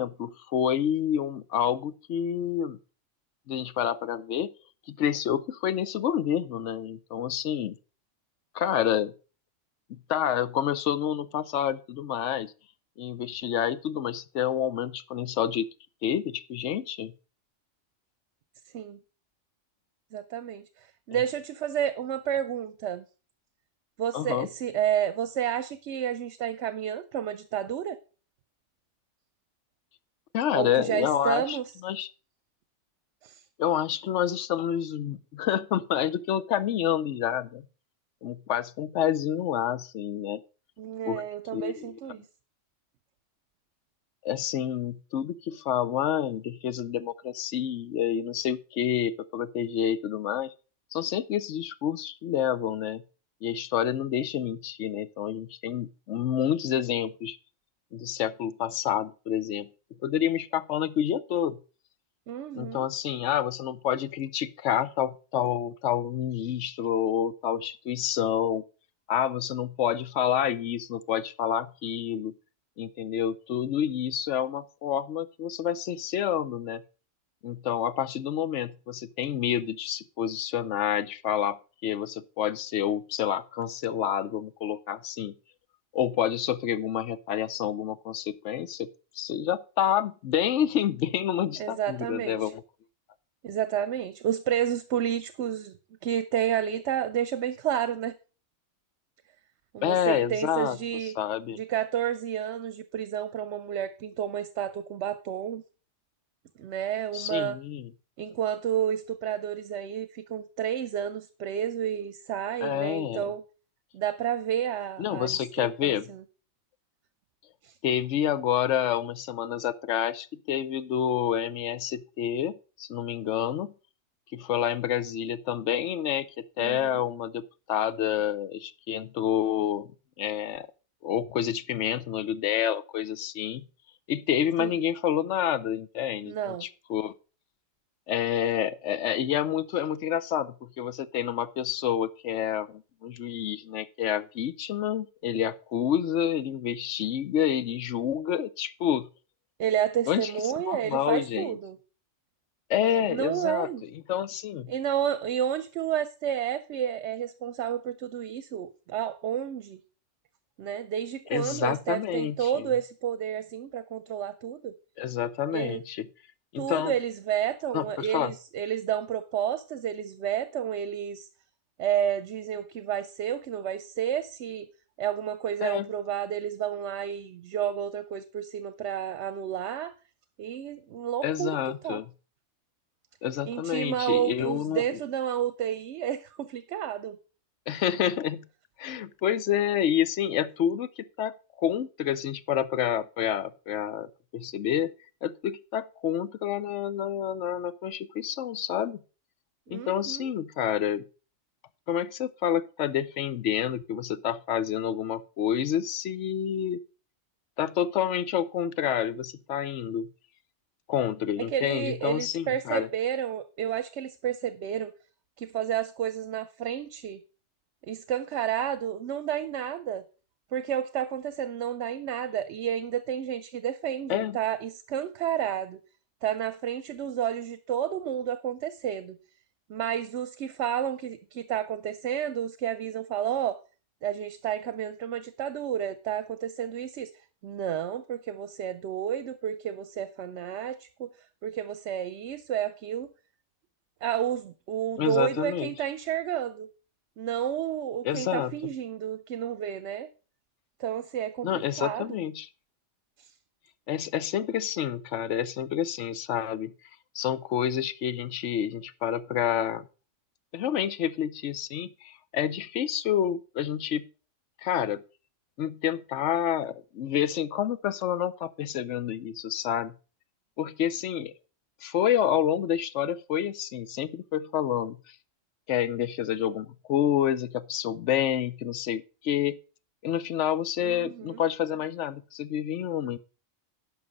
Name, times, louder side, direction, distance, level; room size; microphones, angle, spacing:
voice 1, 0.0-2.8 3.5-4.5 4.9-7.8 8.5-9.1 10.1-12.5 13.0-15.7 16.0-17.1 24.1-24.5 30.3-31.6 31.8-32.1 33.6-37.7 38.2-40.4 41.1-41.3 41.5-42.0 44.2-50.5 50.9-53.0 53.4-57.4 57.9-59.7 60.0-61.6 62.5-68.6 69.1-72.3 72.8-76.8 77.4-85.3 85.9-88.9 89.1-92.6 99.8-100.8 101.2-101.6 107.1-107.9 112.6-113.2 115.0-116.1 117.8-122.5 122.8-123.7 124.3-129.9 130.2-130.7 131.0-133.6 134.1-137.1 138.1-149.1 150.1-150.3 150.7-151.6 152.7-153.7 154.1-154.7 161.3-162.7 165.0-166.1 166.5-166.9 167.7-168.3 175.6-175.9 181.2-182.0 183.2-184.8 187.7-188.5 188.8-194.9 195.2-199.0 199.7-201.0 201.9-206.8 207.6-210.1 210.9-212.9 224.1-224.4 245.0-245.7 248.0-248.7 251.4-252.5 253.9-256.7 257.1-259.8 260.5-264.0 264.6-265.0 265.6-269.9 270.6-271.3 271.8-275.1 275.7-279.6 280.0-283.2, left 10 dB, 85° left, 1.0 m, -28 dB
voice 2, 20.1-23.0 24.0-28.0 30.5-31.6 33.2-33.4 40.8-42.3 62.3-62.9 91.6-92.5 93.4-95.8 96.0-98.1 99.7-101.2 101.5-105.6 106.6-107.6 108.2-113.4 113.9-115.4 115.8-116.2 117.6-117.8 126.6-127.0 134.6-134.7 136.3-136.6 149.6-151.8 152.8-153.8 154.7-159.8 160.6-164.8 165.5-165.8 166.6-171.3 171.8-174.7 175.0-179.9 180.4-181.6 181.8-182.0 183.5-187.2 199.7-200.3 211.5-214.9 215.4-217.2 217.9-220.0 220.5-225.8 226.2-229.2 229.7-233.6 234.0-237.1 237.4-241.1 241.4-243.1 244.0-246.7 247.2-250.1 250.8-252.2 253.2-253.3 280.8-281.4, right 10 dB, 75° right, 0.9 m, -30 dB
11.0 x 6.1 x 5.2 m
omnidirectional pair, 1.2 m